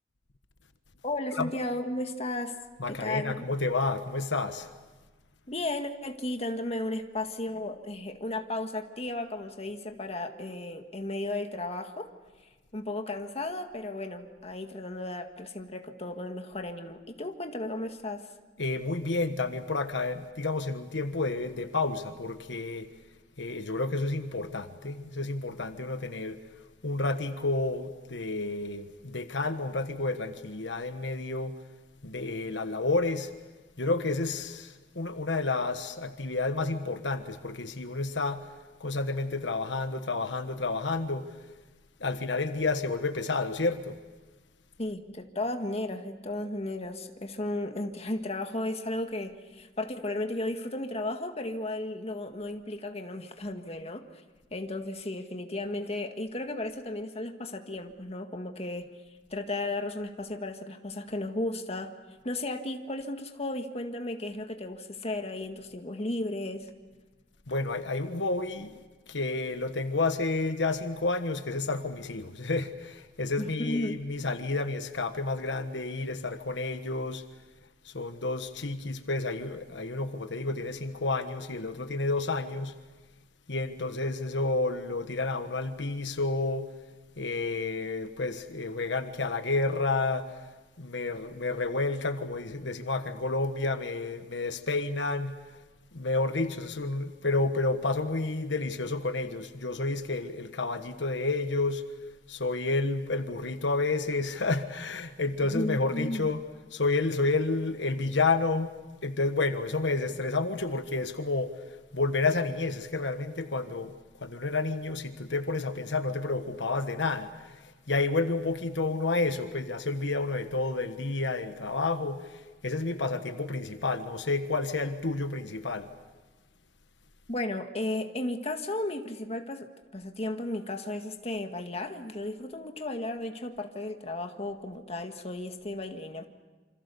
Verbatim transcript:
Hola Santiago, ¿cómo estás? ¿Qué Macarena, tal? ¿cómo te va? ¿Cómo estás? Bien, aquí dándome un espacio, eh, una pausa activa, como se dice, para eh, en medio del trabajo. Un poco cansada, pero bueno, ahí tratando de dar siempre con todo con el mejor ánimo. ¿Y tú? Cuéntame cómo estás. Eh, muy bien, también por acá, eh, digamos, en un tiempo de, de pausa, porque eh, yo creo que eso es importante, eso es importante uno tener un ratico de, de calma, un ratico de tranquilidad en medio de las labores. Yo creo que esa es una, una de las actividades más importantes, porque si uno está constantemente trabajando, trabajando, trabajando, al final el día se vuelve pesado, ¿cierto? Sí, de todas maneras, de todas maneras. Es un, el tra- el trabajo es algo que particularmente yo disfruto mi trabajo, pero igual no, no implica que no me canse, ¿no? Entonces sí, definitivamente, y creo que para eso también están los pasatiempos, ¿no? Como que tratar de darnos un espacio para hacer las cosas que nos gusta. No sé, a ti, ¿cuáles son tus hobbies? Cuéntame qué es lo que te gusta hacer ahí en tus tiempos libres. Bueno, hay, hay un hobby que lo tengo hace ya cinco años, que es estar con mis hijos. Esa es mi, mi salida, mi escape más grande, ir, estar con ellos. Son dos chiquis, pues hay, hay uno, como te digo, tiene cinco años y el otro tiene dos años. Y entonces eso lo tiran a uno al piso, eh, pues eh, juegan que a la guerra, me, me revuelcan, como dice- decimos acá en Colombia, me, me despeinan, mejor dicho, es un- pero, pero paso muy delicioso con ellos. Yo soy es que el, el caballito de ellos, soy el, el burrito a veces, entonces mejor dicho, soy el, soy el, el villano. Entonces bueno, eso me desestresa mucho porque es como volver a esa niñez. Es que realmente cuando, cuando uno era niño, si tú te pones a pensar, no te preocupabas de nada. Y ahí vuelve un poquito uno a eso, pues ya se olvida uno de todo, del día, del trabajo. Ese es mi pasatiempo principal, no sé cuál sea el tuyo principal. Bueno, eh, en mi caso, mi principal pas- pasatiempo en mi caso es este bailar. Yo disfruto mucho bailar, de hecho, aparte del trabajo como tal, soy este bailarina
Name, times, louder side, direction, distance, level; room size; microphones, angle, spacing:
voice 1, 1.0-2.5 2.9-3.5 5.5-12.1 12.7-18.3 44.8-54.2 54.5-58.9 59.3-61.9 62.2-66.7 73.4-74.0 105.5-106.3 127.3-136.3, left 2 dB, 35° left, 1.8 m, -34 dB
voice 2, 2.8-4.7 18.6-22.9 23.4-26.4 26.8-31.5 32.0-33.3 33.8-38.4 38.8-41.4 42.0-44.0 67.5-77.2 77.8-82.7 83.5-86.7 87.2-90.5 90.8-95.4 95.9-101.8 102.3-106.4 106.7-108.8 109.0-111.5 111.9-125.9, left 3 dB, 85° left, 1.4 m, -30 dB
27.5 x 26.0 x 7.0 m
head